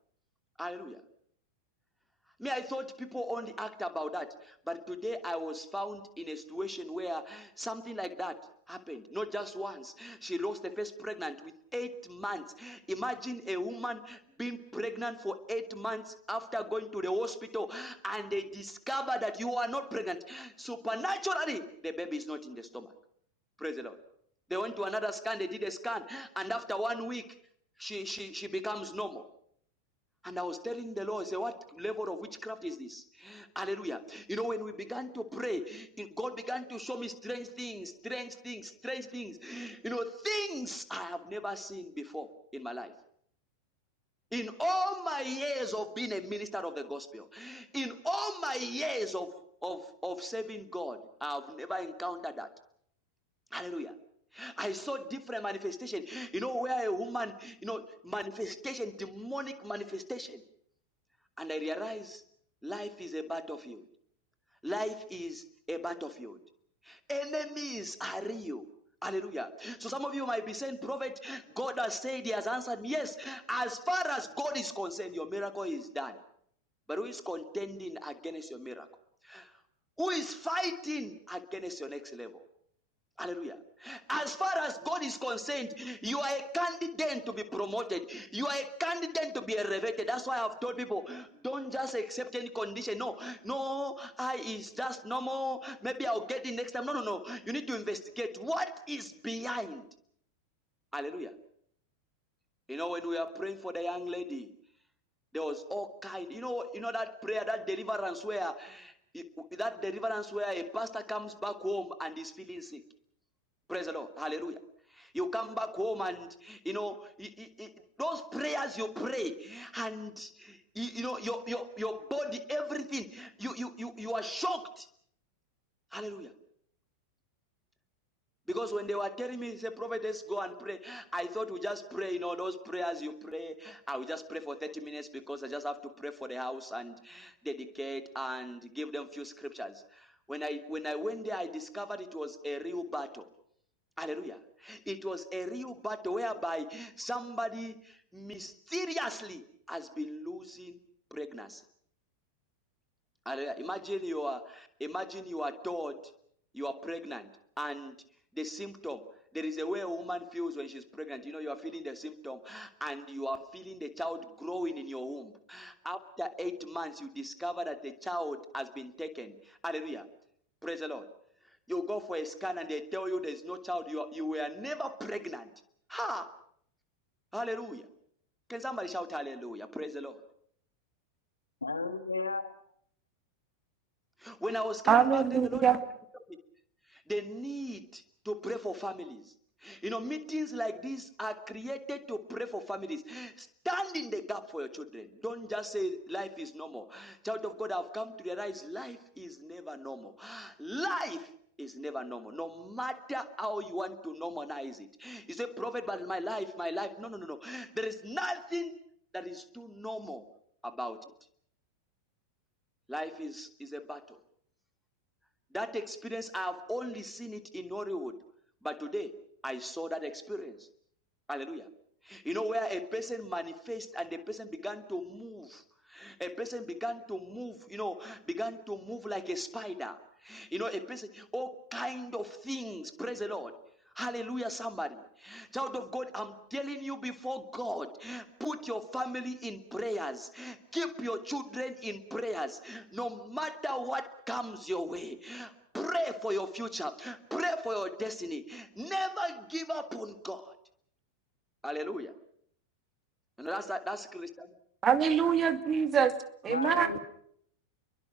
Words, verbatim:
Hallelujah. Me, I thought people only act about that. But today I was found in a situation where something like that happened. Not just once. She lost the first pregnant with eight months. Imagine a woman being pregnant for eight months after going to the hospital and they discover that you are not pregnant. Supernaturally, the baby is not in the stomach. Praise the Lord. They went to another scan. They did a scan. And after one week, she, she, she becomes normal. And I was telling the Lord, I said, what level of witchcraft is this? Hallelujah. You know, when we began to pray, God began to show me strange things, strange things, strange things. You know, things I have never seen before in my life. In all my years of being a minister of the gospel, in all my years of, of, of serving God, I have never encountered that. Hallelujah. I saw different manifestation. You know, where a woman, you know, manifestation, demonic manifestation. And I realized life is a battlefield. Life is a battlefield. Enemies are real. Hallelujah. So some of you might be saying, Prophet, God has said, He has answered me. Yes, as far as God is concerned, your miracle is done. But who is contending against your miracle? Who is fighting against your next level? Hallelujah. As far as God is concerned, you are a candidate to be promoted. You are a candidate to be elevated. That's why I've told people, don't just accept any condition. No, no, I is just normal. Maybe I'll get it next time. No, no, no. You need to investigate what is behind. Hallelujah. You know, when we are praying for the young lady, there was all kind. You know, you know that prayer, that deliverance where that deliverance where a pastor comes back home and is feeling sick. Praise the Lord. Hallelujah. You come back home and, you know, it, it, it, those prayers you pray and, you, you know, your, your, your body, everything, you, you, you, you are shocked. Hallelujah. Because when they were telling me, say, Prophet, let's go and pray, I thought we just pray, you know, those prayers you pray. I will just pray for thirty minutes because I just have to pray for the house and dedicate and give them few scriptures. When I, when I went there, I discovered it was a real battle. Hallelujah. It was a real battle whereby somebody mysteriously has been losing pregnancy. Hallelujah. Imagine you are, imagine you are told you are pregnant and the symptom, there is a way a woman feels when she's pregnant. You know, you are feeling the symptom and you are feeling the child growing in your womb. After eight months, you discover that the child has been taken. Hallelujah. Praise the Lord. You go for a scan and they tell you there's no child. You, you were never pregnant. Ha! Hallelujah. Can somebody shout hallelujah? Praise the Lord. Hallelujah. When I was coming back, then the Lord, the need to pray for families. You know, meetings like this are created to pray for families. Stand in the gap for your children. Don't just say life is normal. Child of God, I've come to realize life is never normal. Life is never normal. No matter how you want to normalize it. You say, Prophet, but my life, my life. No, no, no, no. There is nothing that is too normal about it. Life is, is a battle. That experience, I have only seen it in Hollywood. But today, I saw that experience. Hallelujah. You know, where a person manifests and the person began to move. A person began to move, you know, began to move like a spider. You know, a person, all kind of things. Praise the Lord. Hallelujah, somebody. Child of God, I'm telling you before God, put your family in prayers. Keep your children in prayers. No matter what comes your way, pray for your future. Pray for your destiny. Never give up on God. Hallelujah. And that's that's Christian. Hallelujah, Jesus. Amen.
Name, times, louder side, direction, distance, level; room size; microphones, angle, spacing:
voice 1, 0.6-1.0 2.4-8.4 8.7-22.9 23.6-24.0 24.5-27.4 27.8-29.2 30.2-42.9 44.3-49.3 49.6-52.5 53.5-54.0 54.3-60.4 61.4-62.2 62.6-63.9 64.6-66.4 66.8-68.7 69.0-76.2 76.9-78.9 79.2-79.5 80.0-82.4 83.2-99.9 100.9-101.3 102.7-104.5 105.3-112.8 113.7-114.6 114.9-117.7 118.0-124.9 125.9-126.3 128.5-143.3 144.0-150.8 151.1-151.6 153.2-156.0 156.5-157.3 157.6-158.0 158.3-159.0 159.3-165.3 165.6-170.1 170.6-171.1 171.7-175.5 175.9-176.3 177.3-177.9 178.5-180.2 184.2-185.7 186.3-186.4 186.9-189.3 189.6-201.3 201.6-208.8 209.1-210.2 210.6-211.0 212.9-214.2 215.5-218.2 218.6-219.1 219.4-220.7 221.3-221.7 222.0-233.6 233.9-250.6 251.6-252.2 253.4-254.5, equal, ahead, 2.8 m, -36 dB
voice 2, 181.6-182.4 256.5-257.0, left 4 dB, 80° left, 1.7 m, -33 dB
voice 3, 184.9-185.8 254.8-256.1 256.4-256.9, right 7 dB, 25° right, 2.4 m, -25 dB
29.5 x 23.0 x 6.1 m
figure-of-eight pair, 90°, 0 cm